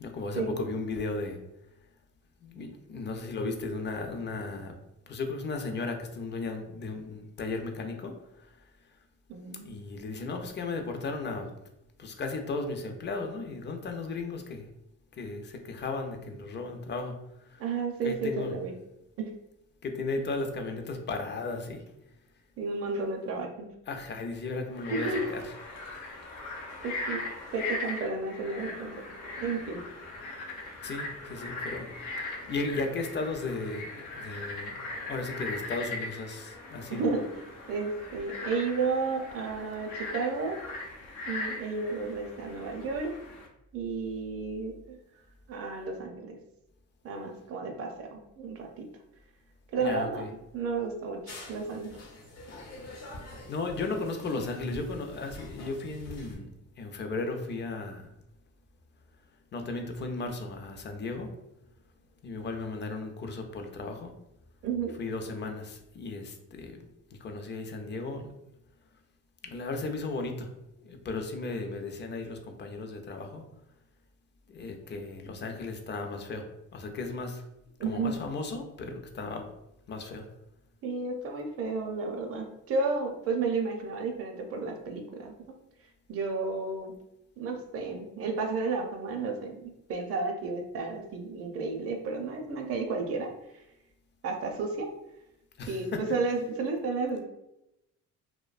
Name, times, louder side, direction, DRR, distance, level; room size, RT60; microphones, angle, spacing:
voice 1, 0.0-1.4 2.4-4.7 5.1-8.6 9.6-11.5 12.0-14.7 15.1-17.7 18.0-18.6 19.8-21.8 23.9-25.4 30.8-37.1 49.8-50.3 52.8-53.0 53.5-56.5 56.8-58.1 59.5-61.3 62.2-64.1 65.0-66.9 67.2-68.3 69.4-70.5 70.8-73.5 74.5-76.5 76.7-77.5 77.8-79.5 79.9-80.2 95.6-96.0, left 3 dB, 35° left, 4 dB, 0.4 m, -35 dB
voice 2, 9.3-9.8 17.6-18.7 19.2-19.3 22.6-23.7 24.9-25.2 26.8-28.9 29.4-29.8 36.9-37.2 37.7-40.6 41.3-43.1 43.7-45.0 45.5-46.4 47.0-48.9 49.7-50.2 50.5-52.0 64.6-64.9 77.8-78.1 80.8-85.3 86.1-86.9 87.4-93.3 94.2-94.9 95.7-97.2, right 4 dB, 50° right, 3 dB, 0.5 m, -32 dB
Frog, 24.7-43.5, left 2 dB, 90° left, 0.6 m, -39 dB
sound 1, 51.3-56.4, left 1 dB, 60° left, 0.8 m, -46 dB
2.6 x 2.1 x 2.4 m, 0.86 s
cardioid pair, 90°, 30 cm